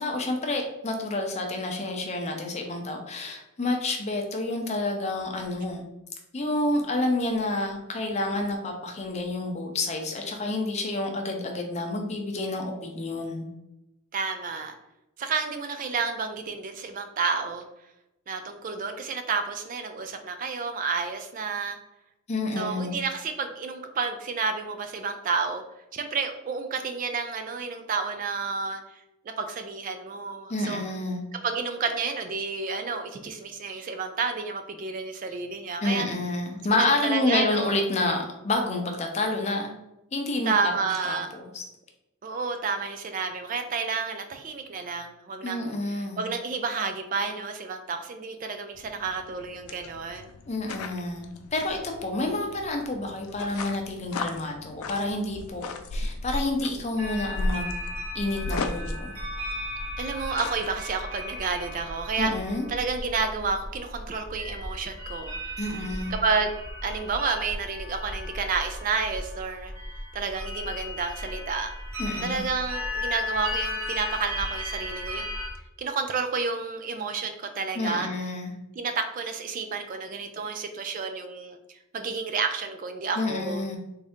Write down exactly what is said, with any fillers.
Tao siyempre natural sa'tin na shine-share natin sa ibang tao. Much better yung talagang ano, yung alam niya na kailangan napapakinggan yung both sides at saka hindi siya yung agad-agad na magbibigay ng opinyon. Tama. Saka hindi mo na kailangan banggitin din sa ibang tao na tungkol do'n kasi natapos na, eh, nag-usap na kayo, maayos na. So, hindi Mm. na kasi 'pag inung 'pag sinabi mo pa sa ibang tao, siyempre uungkatin niya ng ano, eh, ng tao na napagsabihan mo. So, Mm. kapag inungkat niya 'yun, oh, 'di ano, itsitsismis niya 'yun sa ibang tao, 'di niya mapigilan yung sarili niya. Kaya Mm. mas maganda Maaaring talaga meron 'no? ulit na bagong pagtatalo na hindi Tama. matapos-tapos. Oo, tama yung sinabi mo. Kaya kailangan na tahimik na lang. Huwag nang Mm. huwag nang ibahagi pa 'no, sa ibang tao kasi hindi talaga minsan nakakatulong yung gano'n. Mm. Pero ito po, may mga paraan po ba kayo para manatiling kalmado o para hindi po para hindi ikaw muna ang mag-init ng ulo? Alam mo ako iba kasi ako 'pag nagalit ako. Kaya Mm. talagang ginagawa ko, kinokontrol ko yung emotion ko. Mm. Kapag halimbawa may narinig ako na hindi kanais-nais or talagang hindi magandang salita, Mm. talagang ginagawa ko yung pinapakalma ko yung sarili ko, yung kinokontrol ko yung emotion ko talaga. Mm. Tinatak ko na sa isipan ko na ganito ang sitwasyon yung magiging reaction ko, hindi ako Mm.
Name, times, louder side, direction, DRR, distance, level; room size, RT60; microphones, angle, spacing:
voice 1, 0.0-5.8 6.3-13.5 22.3-23.0 30.5-31.2 35.8-39.7 40.1-40.7 41.0-41.7 45.4-46.2 50.5-57.8 58.1-59.1 62.2-62.7 65.6-66.1 72.0-72.4 77.8-78.6 83.2-83.8, left 2 dB, 30° left, 2 dB, 0.6 m, -29 dB
voice 2, 14.1-14.8 15.2-17.7 18.3-21.8 22.6-25.6 25.9-28.8 29.4-30.8 31.4-36.1 36.7-37.8 40.4-41.3 42.2-50.3 60.0-62.3 62.7-65.4 66.1-66.5 66.8-69.7 70.1-71.7 72.2-75.3 75.8-78.1 78.8-81.6 81.9-83.6, right 4 dB, 40° right, 7 dB, 0.3 m, -30 dB
sound 1, 48.7-60.7, left 2 dB, 85° left, 0.4 m, -37 dB
sound 2, 57.0-75.5, left 1 dB, 75° right, 1.0 m, -35 dB
3.6 x 2.7 x 3.5 m, 0.91 s
head